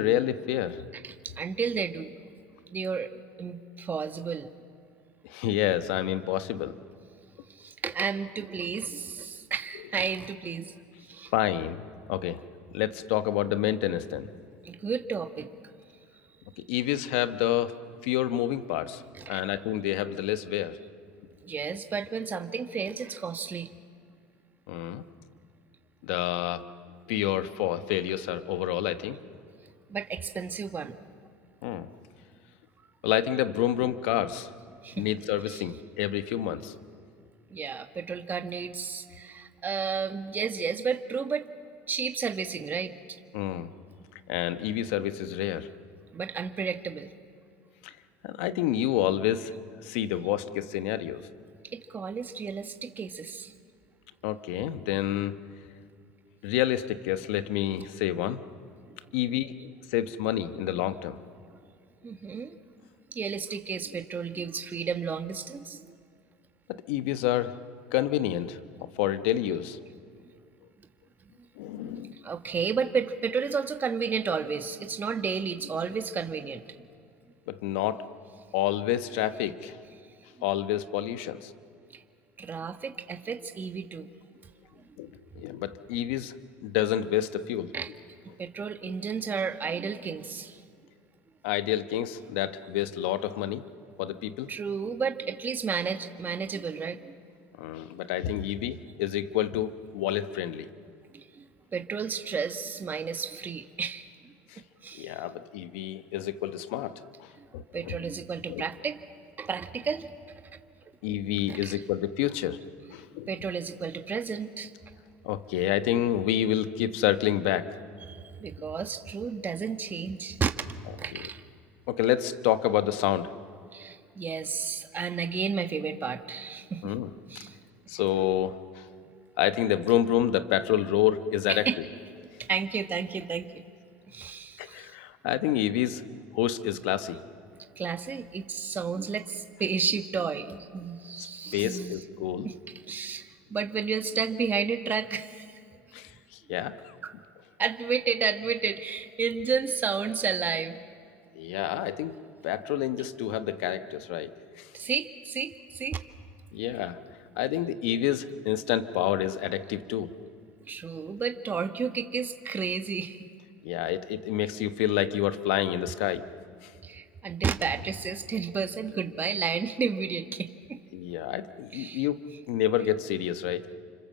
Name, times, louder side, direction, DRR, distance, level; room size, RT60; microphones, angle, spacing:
voice 1, 0.0-0.8 5.2-6.7 11.3-12.4 12.7-14.3 16.7-17.7 18.0-19.0 19.3-20.8 24.7-25.0 26.0-26.6 27.1-29.2 31.6-31.9 33.0-34.5 35.0-36.7 43.3-43.7 44.3-45.7 47.8-47.9 48.2-49.5 49.8-51.2 54.2-55.3 56.4-58.4 59.1-61.2 66.9-67.5 67.9-68.6 69.0-69.8 71.6-72.1 77.5-78.0 78.5-79.8 80.4-81.5 85.0-86.3 86.6-87.7 91.4-93.6 94.0-94.5 97.6-100.7 104.5-104.6 104.9-107.3 107.5-108.0 108.5-108.6 111.0-112.6 112.9-113.3 115.2-117.7 121.1-121.2 121.9-123.3 126.8-127.1 127.9-128.8 129.4-131.6 134.6-136.0 136.3-137.2 141.5-142.5 145.9-146.1 146.5-146.9 151.3-152.1 152.4-154.7 156.5-157.0 157.4-160.1 163.6-166.2 166.6-166.7 170.9-172.2 172.5-173.6, left 12 dB, 80° left, 11 dB, 1.1 m, -28 dB
voice 2, 0.9-2.1 2.7-3.1 3.4-4.5 7.5-11.3 14.6-15.5 19.1-19.4 21.4-23.7 29.9-31.0 34.8-35.0 35.5-35.8 37.5-41.5 41.9-43.2 46.1-47.1 51.7-53.5 62.0-62.6 63.1-65.9 71.4-71.5 72.2-76.6 79.3-79.4 79.9-80.0 80.4-80.5 81.9-82.0 82.4-84.1 87.7-87.9 88.4-90.6 93.1-93.2 94.5-97.1 101.1-101.5 101.7-104.3 104.8-105.2 107.4-107.5 107.7-109.0 109.4-110.1 111.5-111.8 113.3-114.7 118.0-120.5 121.0-121.4 123.7-126.9 127.3-127.6 127.9-128.0 131.5-132.0 132.4-133.5 134.1-134.9 137.8-142.1 142.4-145.6 147.0-147.1 147.6-150.8 154.7-156.0 156.7-156.8 160.7-163.3 163.9-164.0 166.8-170.8 171.7-172.1 172.8-172.9, right 6 dB, 30° right, 7 dB, 1.4 m, -32 dB
30.0 x 25.5 x 7.5 m, 2.3 s
supercardioid pair, 90°, 6 cm